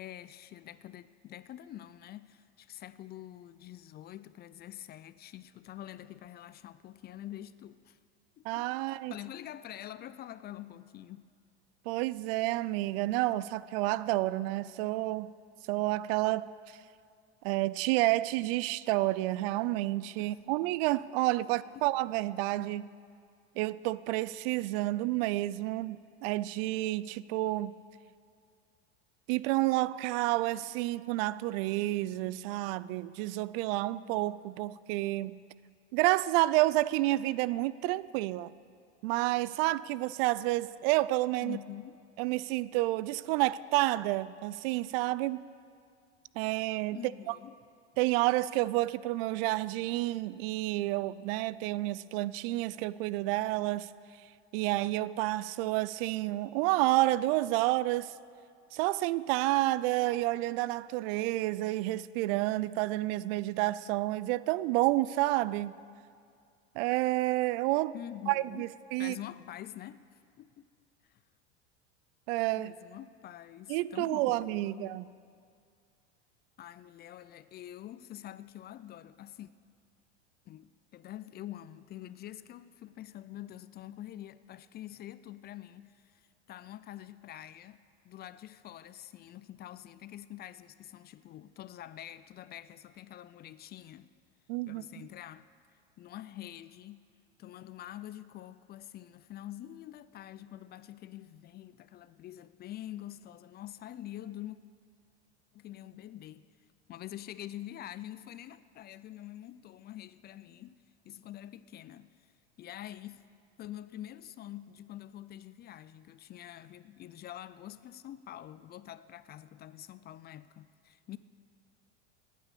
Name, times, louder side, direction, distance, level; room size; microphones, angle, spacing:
voice 1, 0.0-8.0 8.4-11.3 20.2-20.4 21.8-21.9 41.4-42.0 46.9-47.6 67.9-68.7 69.0-70.0 70.4-70.6 71.1-71.2 72.6-75.0 76.6-79.5 80.5-94.1 94.7-95.5 96.0-97.0 97.4-104.6 105.5-106.4 106.9-110.8 111.0-112.1 112.6-113.2 113.6-121.2, left 12 dB, 30° left, 0.4 m, -46 dB
voice 2, 8.5-9.1 11.9-15.3 15.7-16.5 17.4-22.9 23.6-26.0 26.2-27.7 29.3-35.4 35.9-38.5 39.0-41.6 42.2-45.4 46.4-47.0 47.3-47.4 48.0-53.9 54.5-58.1 58.7-65.7 66.8-67.9 68.3-69.2 72.3-72.7 73.7-75.0 94.5-95.1, right 18 dB, 60° right, 0.5 m, -30 dB
18.5 x 9.2 x 6.7 m
hypercardioid pair, 100°, 33 cm